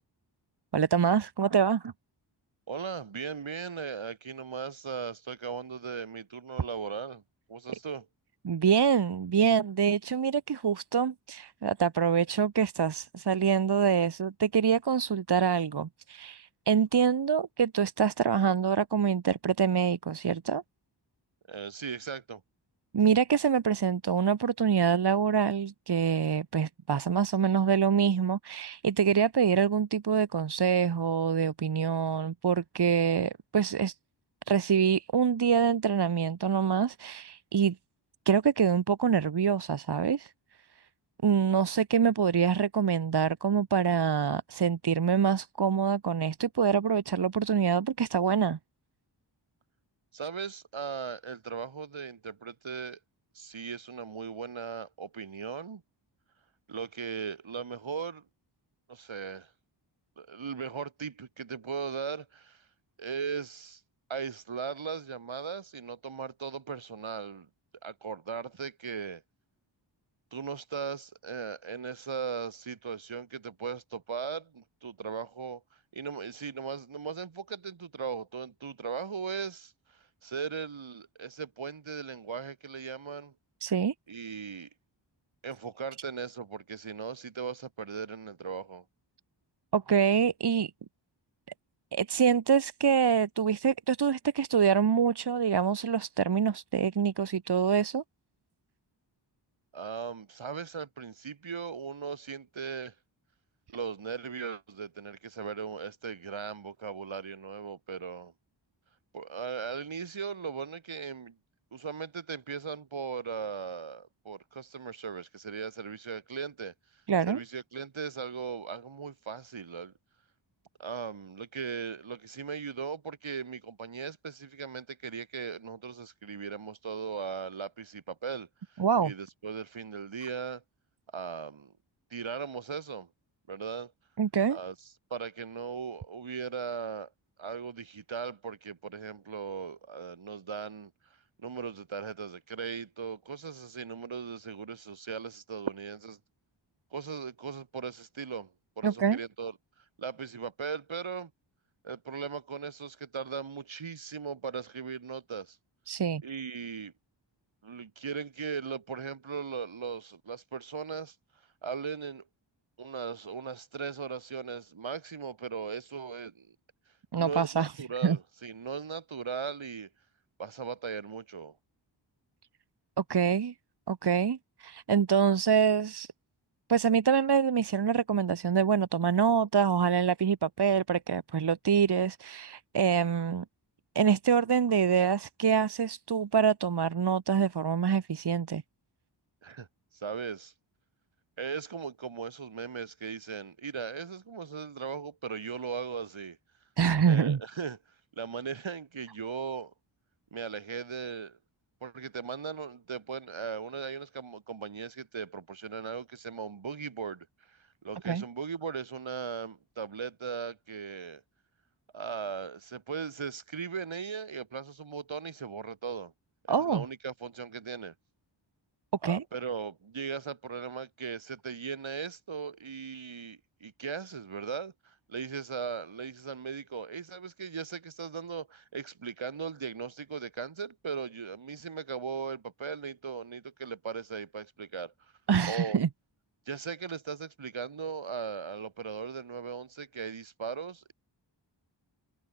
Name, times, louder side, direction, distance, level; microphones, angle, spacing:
voice 1, 0.7-1.9 8.4-20.6 22.9-33.9 34.5-37.8 38.3-40.3 41.2-48.6 83.6-83.9 89.7-90.7 91.9-98.0 117.1-117.4 128.8-129.1 134.2-134.6 148.8-149.2 155.9-156.2 167.1-167.7 168.0-168.2 173.0-173.5 173.9-176.1 176.7-183.4 183.9-188.6 196.8-197.4 208.0-208.2 216.5-216.8 219.0-219.2 235.3-235.9, right 7 dB, 60° right, 1.3 m, -25 dB
voice 2, 2.7-7.2 7.5-8.1 21.5-22.4 50.1-53.0 53.3-55.8 56.7-58.2 58.9-59.5 60.2-62.6 63.0-63.8 64.1-67.5 67.8-69.2 70.3-75.6 75.9-79.7 80.2-83.3 84.1-84.7 85.4-88.8 99.7-102.9 103.7-108.3 109.1-111.3 111.7-116.7 117.3-119.9 120.8-128.5 129.0-130.6 131.1-131.7 132.1-133.1 133.5-133.9 134.5-134.7 135.1-137.1 137.4-140.9 141.4-146.2 146.9-148.5 148.8-149.5 150.0-151.3 151.8-155.6 156.2-156.9 157.6-161.1 161.6-162.2 162.8-166.5 167.2-169.9 170.4-171.6 189.4-189.7 189.9-190.5 191.4-196.4 197.0-197.8 198.2-199.7 200.3-201.4 201.8-207.3 207.8-211.2 211.9-216.1 216.5-217.9 219.0-234.9 235.5-235.8 236.5-240.9, right 6 dB, 90° right, 7.8 m, -38 dB
wide cardioid pair, 120°, 45 cm